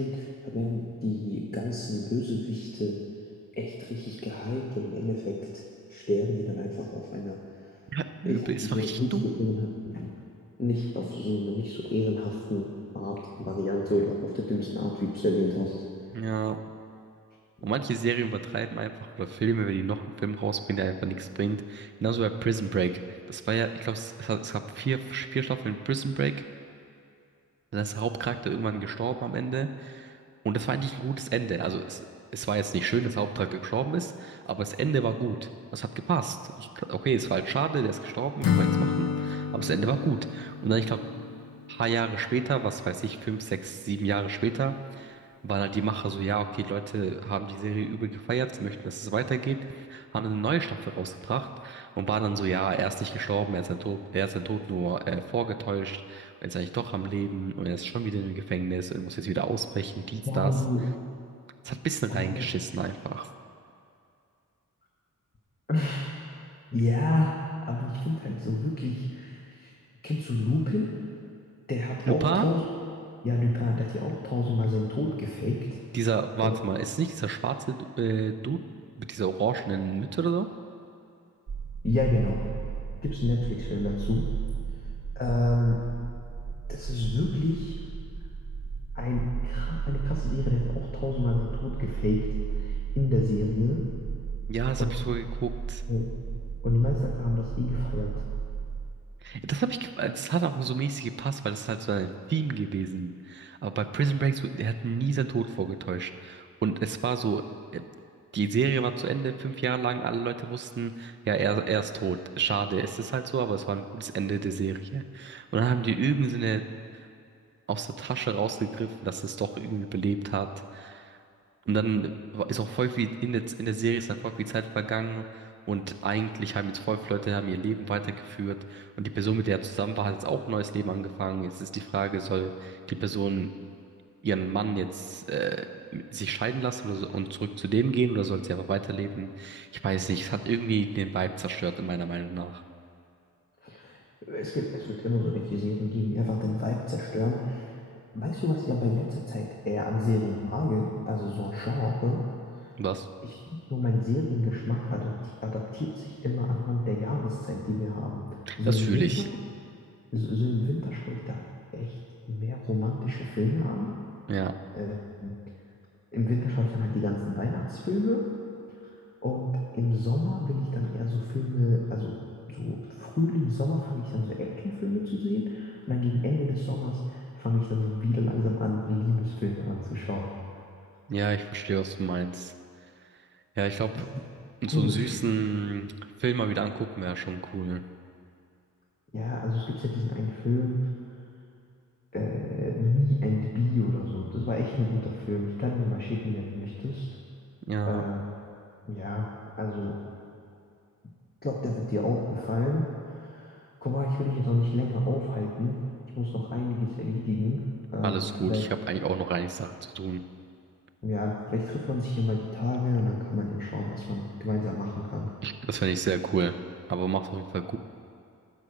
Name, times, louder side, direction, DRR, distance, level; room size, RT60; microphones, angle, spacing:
voice 1, 0.0-3.0 3.6-5.6 5.9-7.4 8.3-9.1 9.4-10.1 10.6-15.8 60.3-60.8 62.1-62.5 65.7-66.1 66.7-67.4 67.6-69.7 70.0-70.9 71.7-72.6 73.2-75.8 76.4-76.5 81.8-82.5 83.0-84.3 85.2-85.8 86.7-87.7 88.9-93.8 94.8-94.9 95.9-96.1 96.6-98.2 143.6-147.8 148.1-152.2 152.5-152.7 153.2-153.3 153.7-159.3 160.1-161.4 161.7-162.0 162.3-163.9 164.7-165.3 166.1-168.2 168.8-169.0 169.2-172.1 172.5-180.3 183.9-184.1 184.7-185.1 189.1-190.8 192.1-197.2 197.9-198.2 198.9-199.3 199.6-200.0 201.4-205.8 206.2-207.6 207.9-208.7 211.0-215.3, left 2 dB, 30° left, -1 dB, 1.1 m, -29 dB
voice 2, 7.9-9.3 16.1-16.6 17.6-26.3 27.7-30.2 30.4-32.0 32.3-41.0 41.7-60.5 61.6-63.3 72.1-72.5 75.9-78.6 79.0-80.5 94.5-95.8 99.2-107.4 107.7-107.8 108.3-116.6 117.7-120.5 120.7-121.2 121.7-133.5 134.2-135.7 135.9-142.6 152.8-153.1 158.5-159.3 164.3-164.5 181.1-182.5 183.6-183.9 184.6-185.9 186.2-187.8 197.7-198.0 208.0-210.2 215.4-216.6 216.9-217.8, right 6 dB, 35° right, 9 dB, 0.5 m, -29 dB
Acoustic guitar / Strum, 38.4-42.3, left 7 dB, 85° left, 0.5 m, -30 dB
sound 1, 81.5-98.8, right 6 dB, 70° right, 1.2 m, -34 dB
12.5 x 6.4 x 4.9 m, 2.5 s
cardioid pair, 70°, 33 cm